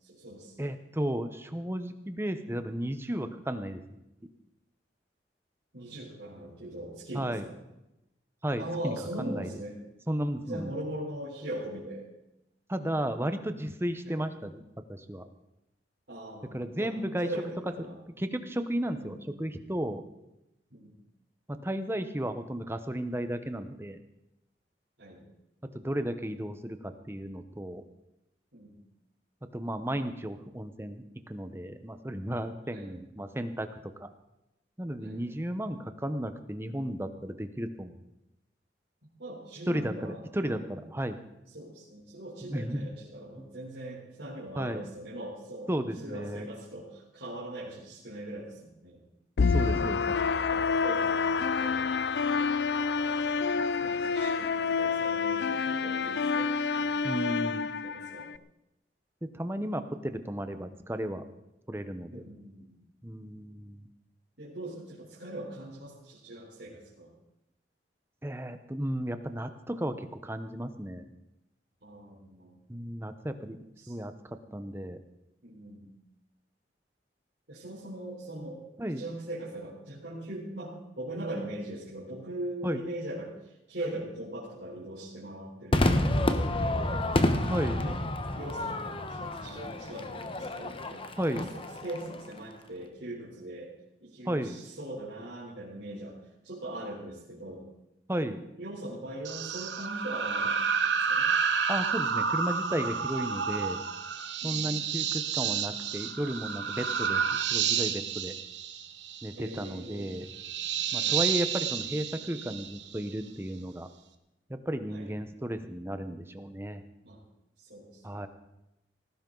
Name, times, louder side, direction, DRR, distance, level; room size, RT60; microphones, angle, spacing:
voice 1, 0.0-0.5 5.7-7.5 8.6-9.8 10.4-12.1 14.1-14.2 16.1-16.9 17.2-18.0 18.8-19.2 20.7-20.9 25.0-25.2 28.5-28.8 32.7-32.9 35.0-35.2 39.2-40.5 41.5-45.7 46.0-49.0 50.5-51.8 53.7-57.2 57.8-58.3 62.1-62.8 64.4-67.1 71.8-72.5 73.8-74.0 75.4-76.0 77.5-78.6 79.0-87.0 87.4-88.0 88.3-91.0 91.3-93.7 94.0-96.2 96.4-97.6 98.6-101.3 104.4-104.8 109.4-110.2 111.0-111.2 114.9-115.1 117.0-117.2 117.6-118.1, right 1 dB, 70° right, -8 dB, 3.9 m, -41 dB
voice 2, 0.6-4.0 7.1-7.4 8.4-9.5 10.1-10.7 12.7-14.6 14.9-15.2 16.5-17.3 18.2-20.0 21.5-24.0 25.7-27.8 29.5-34.1 34.8-38.0 39.7-41.2 42.5-42.9 43.4-43.5 44.6-44.9 45.7-46.5 49.5-50.2 57.0-57.7 59.2-61.2 61.7-62.2 63.0-63.9 68.2-71.1 72.7-73.6 73.9-75.0 78.8-79.0 82.6-82.8 87.5-87.8 91.2-91.4 94.2-94.5 98.1-98.4 101.7-103.8 104.4-107.2 107.5-108.3 109.2-110.3 110.9-113.9 114.5-116.8 118.0-118.3, right 1 dB, 15° right, 9 dB, 1.0 m, -34 dB
sound 1, 49.4-58.4, left 5 dB, 65° left, 0.5 m, -28 dB
Crowd / Fireworks, 85.7-92.3, left 1 dB, 30° left, 1.1 m, -29 dB
sound 2, 99.2-113.1, right 7 dB, 85° right, 1.2 m, -30 dB
18.5 x 15.5 x 4.0 m, 0.89 s
head